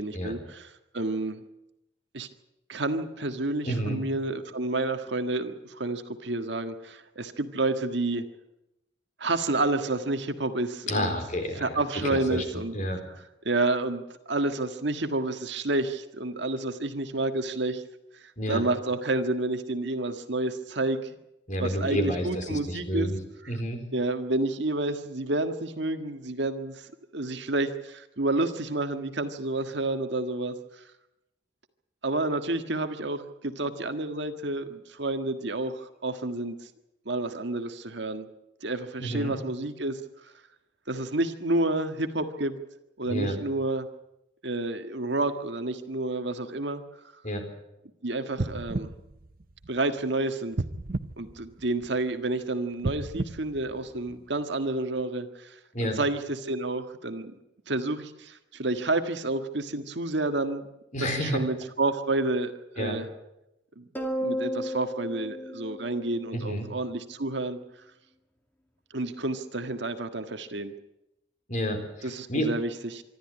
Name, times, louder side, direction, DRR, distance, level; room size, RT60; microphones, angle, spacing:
voice 1, 0.0-1.4 2.1-2.3 2.7-8.2 9.2-11.1 11.5-12.7 13.4-17.8 18.5-21.1 21.6-23.1 23.9-26.9 27.1-30.8 32.0-36.6 37.0-38.3 38.6-40.3 40.9-42.6 43.0-43.9 44.4-46.8 48.0-48.9 49.7-50.6 51.2-57.3 57.7-60.7 61.0-63.1 63.8-63.9 64.2-67.6 68.9-70.7 72.0-73.0, right 2 dB, 65° right, 7 dB, 1.6 m, -30 dB
voice 2, 3.6-4.0 10.9-11.7 12.0-13.0 18.4-18.6 21.5-23.2 23.5-23.8 39.0-39.4 43.1-43.4 47.2-47.5 55.7-56.0 60.9-61.4 62.8-63.0 66.3-66.7 71.5-72.5, equal, 40° left, 5 dB, 4.1 m, -30 dB
sound 1, 48.3-50.0 50.5-52.1 52.7-54.4 55.0-55.1, right 2 dB, 45° right, 0.8 m, -34 dB
sound 2, 64.0-66.6, equal, 10° left, 2.3 m, -33 dB
25.0 x 13.0 x 9.9 m, 0.89 s
head